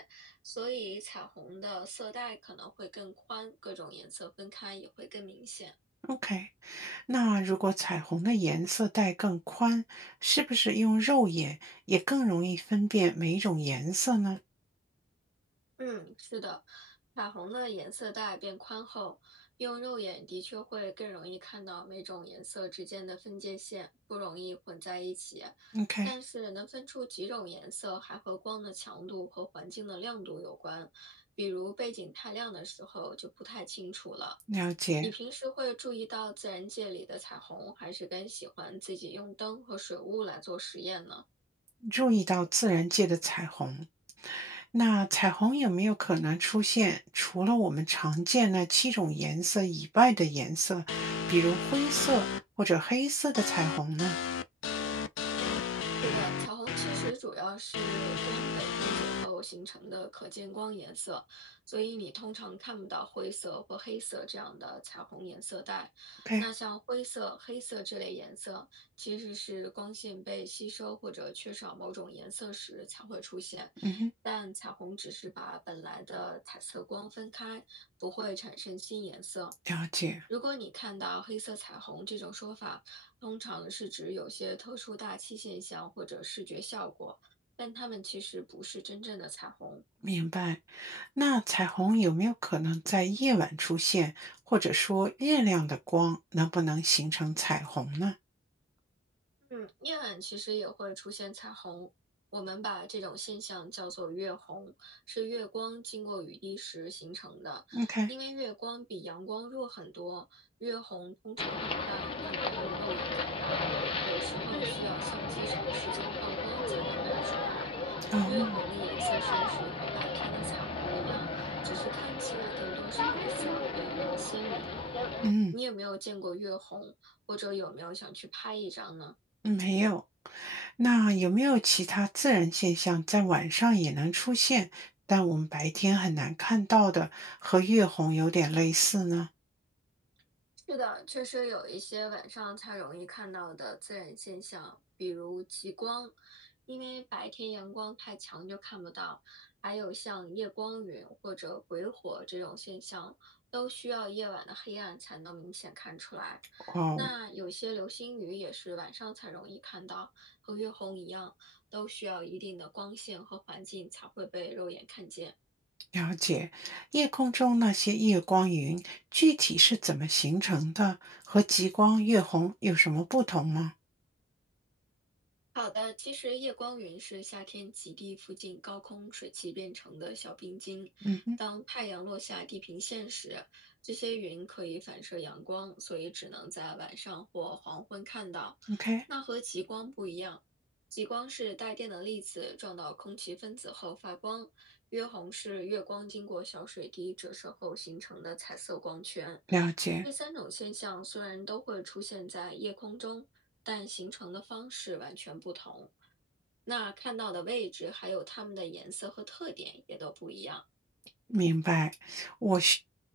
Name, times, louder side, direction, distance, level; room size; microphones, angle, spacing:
voice 1, 0.0-5.7 15.8-34.4 35.0-41.2 56.0-79.5 80.3-87.2 87.6-89.8 99.5-101.9 102.3-117.9 118.3-124.7 125.5-129.1 140.7-165.3 175.5-190.4 190.9-199.7 200.0-203.2 203.6-205.9 206.7-210.6, right 3 dB, 60° right, 1.4 m, -40 dB
voice 2, 6.1-14.4 25.7-26.1 34.5-35.1 41.8-43.9 44.2-54.2 66.3-66.4 73.8-74.1 79.7-80.3 90.0-98.1 107.7-108.1 118.1-118.6 125.2-125.5 129.4-130.0 130.3-139.3 156.7-157.1 165.9-173.7 181.0-181.4 188.8-189.0 199.5-200.0 211.3-212.7, right 2 dB, 15° right, 0.5 m, -28 dB
sound 1, 50.9-52.4 53.3-57.1 57.7-59.2, left 6 dB, 85° left, 0.4 m, -33 dB
sound 2, 111.4-125.3, left 3 dB, 30° left, 0.6 m, -34 dB
4.2 x 2.4 x 2.5 m
head